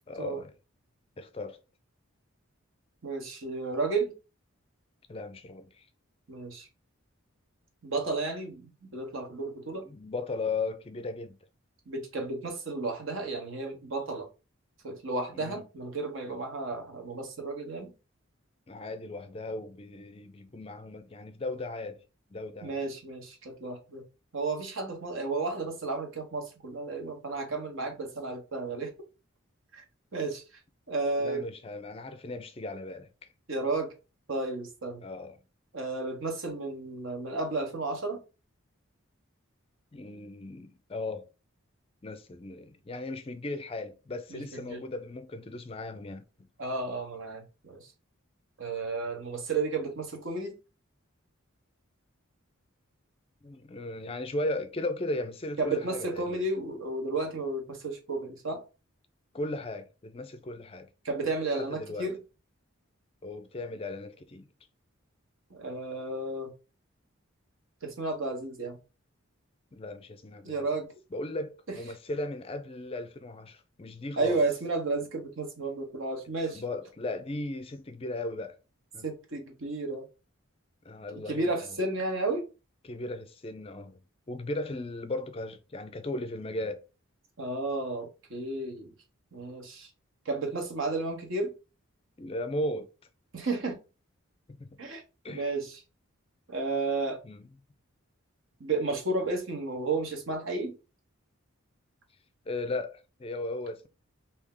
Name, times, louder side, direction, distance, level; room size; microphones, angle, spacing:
voice 1, 0.1-0.5 1.2-1.6 5.1-5.9 9.8-11.4 15.3-15.6 18.7-22.0 22.3-22.9 31.2-33.1 35.0-35.4 39.9-41.3 42.0-46.2 53.4-56.4 59.3-60.9 61.6-62.1 63.2-64.5 69.7-70.7 71.1-74.4 76.4-78.6 78.9-79.1 80.8-81.8 82.8-84.0 84.3-86.8 92.2-92.9 94.5-94.8 95.2-95.5 97.2-97.5 102.5-103.9, left 2 dB, 25° left, 0.4 m, -36 dB
voice 2, 3.0-4.1 6.3-6.7 7.8-9.9 11.9-14.3 14.8-17.9 22.6-24.0 24.3-28.9 29.7-29.8 30.1-30.4 30.9-31.4 33.5-33.9 34.3-35.0 35.7-38.2 44.3-44.8 46.6-47.9 48.6-50.6 55.6-58.6 61.0-62.2 65.5-66.5 67.8-68.8 70.4-70.9 74.2-76.6 79.0-80.1 81.1-82.5 87.4-88.9 89.3-89.9 90.2-91.5 93.3-93.8 94.8-95.0 95.3-95.8 96.5-97.2 98.6-100.7, right 3 dB, 65° right, 1.1 m, -32 dB
3.4 x 2.8 x 3.7 m
head